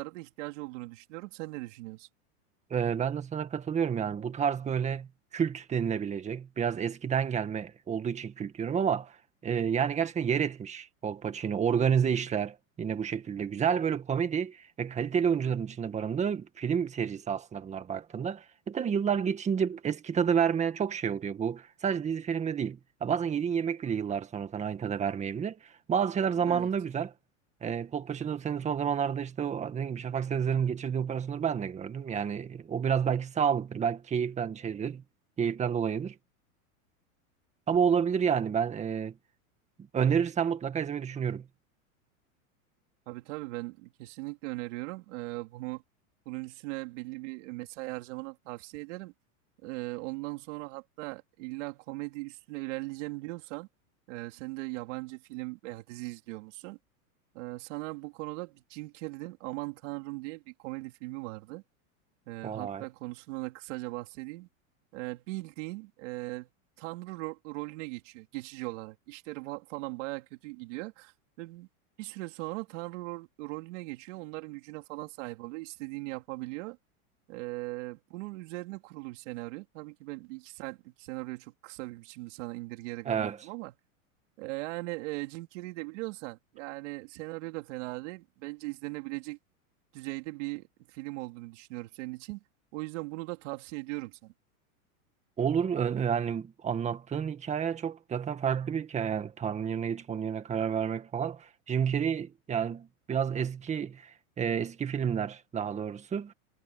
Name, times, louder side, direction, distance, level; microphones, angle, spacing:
voice 1, 0.0-2.1 26.4-26.7 43.1-45.8 46.3-49.1 49.6-53.7 54.1-56.8 57.3-61.6 62.3-64.5 64.9-66.5 66.8-71.7 72.0-76.8 77.3-83.7 84.4-89.4 89.9-92.4 92.7-94.3, right 23 dB, 55° right, 3.7 m, -39 dB
voice 2, 2.7-9.2 9.4-27.1 27.6-35.0 35.4-36.1 37.7-39.2 39.9-41.5 62.4-62.8 83.0-83.4 95.4-106.3, right 7 dB, 15° right, 1.8 m, -30 dB
supercardioid pair, 150°, 43 cm